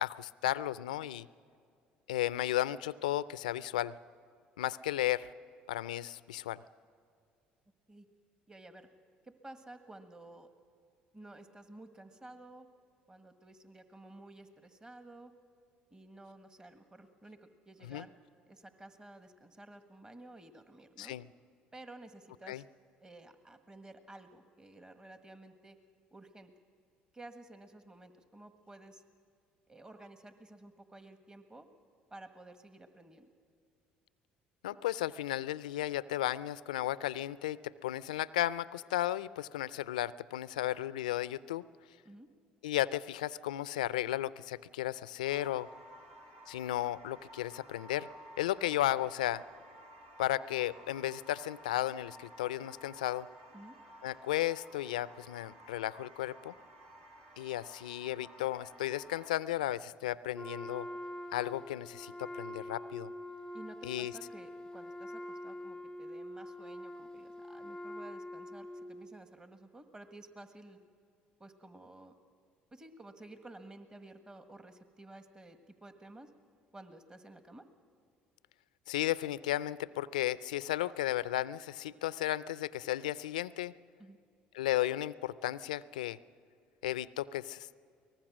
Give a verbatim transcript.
ajustarlos, ¿no? Y, eh, me ayuda mucho todo que sea visual, más que leer, para mí es visual. Okey. Y ahí, a ver, ¿qué pasa cuando no estás muy cansado, cuando tuviste un día como muy estresado y no, no sé, a lo mejor lo único que quieres Ujú. llegar es a casa, descansar, darte un baño y dormir, ¿no? Sí, Pero necesitas, okey. eh, a aprender algo que era relativamente urgente. ¿Qué haces en esos momentos? ¿Cómo puedes, eh, organizar quizás un poco ahí el tiempo para poder seguir aprendiendo? No, pues, al final del día ya te bañas con agua caliente y te pones en la cama acostado y, pues, con el celular te pones a ver el video de YouTube Ujú. y ya te fijas cómo se arregla lo que sea que quieras hacer o si no, lo que quieres aprender. Es lo que yo hago, o sea, para que en vez de estar sentado en el escritorio, es más cansado, Ujú. me acuesto y ya, pues, me relajo el cuerpo y así evito estoy descansando y a la vez estoy aprendiendo algo que necesito aprender rápido. ¿Y no te Y pasa s que cuando estás acostado como que te dé más sueño, como que digas: "Ay, mejor voy a descansar", que se te empiecen a cerrar los ojos? ¿Para ti es fácil, pues, como, pues sí, como seguir con la mente abierta o receptiva a este tipo de temas cuando estás en la cama? Sí, definitivamente, porque si es algo que de verdad necesito hacer antes de que sea el día siguiente, Ujú. le doy una importancia que evito que s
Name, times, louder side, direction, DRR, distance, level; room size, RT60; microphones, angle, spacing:
voice 1, 0.0-1.3 2.1-3.9 4.6-5.3 5.7-6.6 17.8-18.1 21.0-21.2 22.5-22.6 34.6-41.6 42.6-45.7 46.5-48.1 48.4-49.4 50.2-53.3 54.0-56.5 57.4-60.9 61.3-63.1 63.8-64.1 78.9-83.7 84.5-86.2 86.8-87.7, left 14 dB, 85° left, 18 dB, 0.4 m, -34 dB
voice 2, 8.5-8.9 9.2-10.5 11.1-12.7 13.1-15.3 15.9-18.1 18.4-21.2 21.7-22.7 23.0-25.8 26.1-26.5 27.1-29.0 29.7-31.7 32.1-33.3 42.0-42.3 53.5-53.8 63.5-70.8 71.4-72.1 72.7-76.3 76.7-77.7 84.0-84.2, right 2 dB, 20° right, 8 dB, 1.5 m, -53 dB
sound 1, 45.2-59.3, equal, 65° right, 3.2 m, -54 dB
Wind instrument woodwind instrument, 60.3-69.2, left 1 dB, 15° left, 0.7 m, -45 dB
23.0 x 19.0 x 6.2 m, 2.3 s
hypercardioid pair, 65°, 4 cm